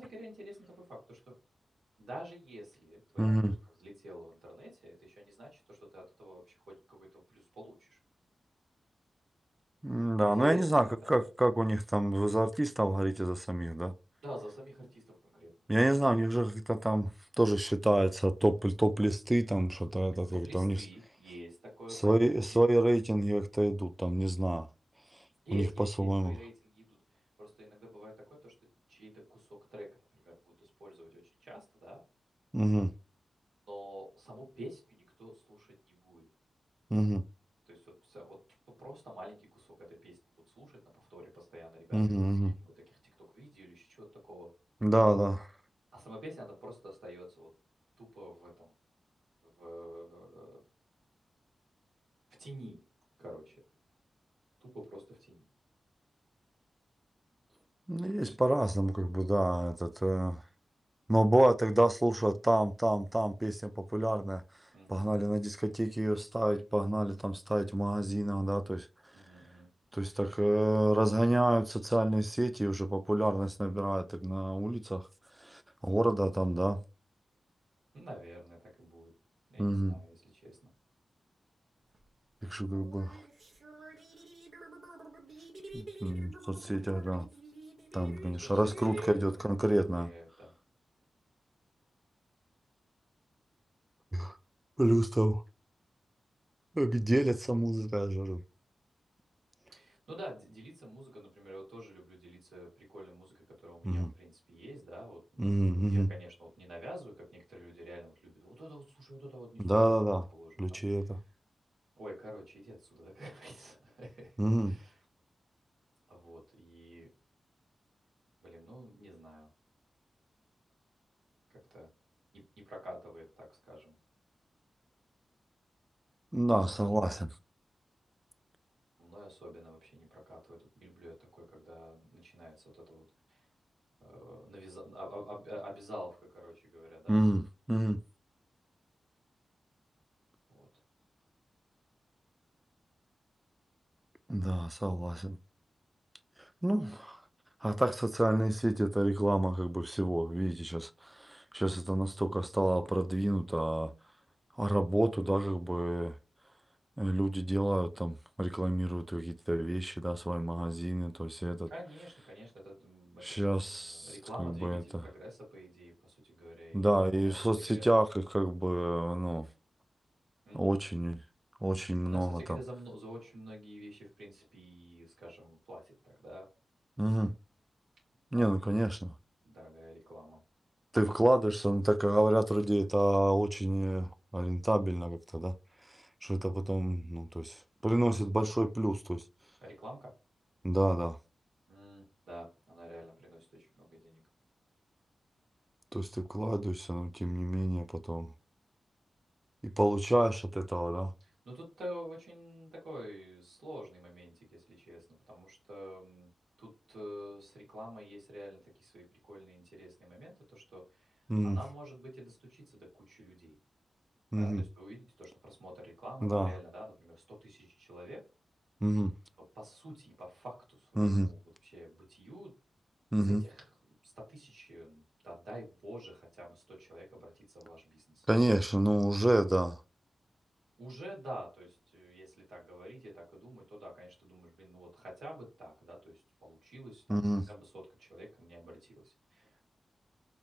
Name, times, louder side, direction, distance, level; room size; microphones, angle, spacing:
voice 1, 0.0-1.4 2.0-8.0 10.3-10.9 14.2-15.6 20.3-22.7 25.5-27.0 27.4-28.5 28.9-32.0 33.7-36.3 37.7-38.4 38.7-44.5 45.9-47.5 48.0-48.7 49.4-50.6 52.4-52.9 53.2-53.6 54.6-55.5 64.7-65.3 69.1-69.7 77.9-79.1 79.5-80.7 88.4-89.4 89.7-90.5 99.7-110.1 110.3-111.3 112.0-114.3 114.6-115.0 116.1-117.1 118.4-119.5 121.5-121.9 122.3-124.0 126.8-127.3 129.0-133.5 134.0-137.2 140.5-140.7 161.7-167.9 170.5-170.8 172.0-176.5 178.3-178.5 179.4-180.4 189.6-190.1 191.7-194.2 201.2-206.3 206.6-213.6 214.3-218.2 219.4-222.5 223.1-223.7 224.0-228.3 230.8-239.6, equal, 85° right, 2.1 m, -49 dB
voice 2, 3.2-3.5 9.8-13.9 15.7-17.1 17.4-20.8 21.9-24.7 25.5-26.3 32.5-32.9 36.9-37.2 41.9-42.5 44.8-45.5 57.9-60.4 61.1-64.4 64.9-68.9 69.9-75.1 75.4-76.8 79.6-80.0 82.4-83.2 85.7-87.3 87.9-90.1 94.1-94.4 94.8-95.4 96.8-98.4 103.8-104.1 105.4-106.1 109.6-110.2 110.6-111.0 114.4-114.8 126.3-127.3 137.1-138.0 144.3-145.4 146.6-147.2 147.6-153.9 154.6-156.1 157.0-161.7 163.2-164.1 164.4-164.8 166.7-169.5 170.5-171.2 171.6-172.6 177.0-177.3 178.3-179.1 180.9-185.5 186.2-189.2 190.6-191.2 195.9-198.3 199.6-201.1 211.3-211.6 214.3-214.6 216.2-216.5 218.8-219.1 221.0-221.3 223.1-223.4 228.3-229.8 237.1-237.4, right 1 dB, 15° right, 0.3 m, -29 dB
sound 1, 81.9-82.1 82.7-89.1, right 2 dB, 70° right, 1.2 m, -48 dB
4.2 x 3.0 x 2.9 m
cardioid pair, 55°, 0 cm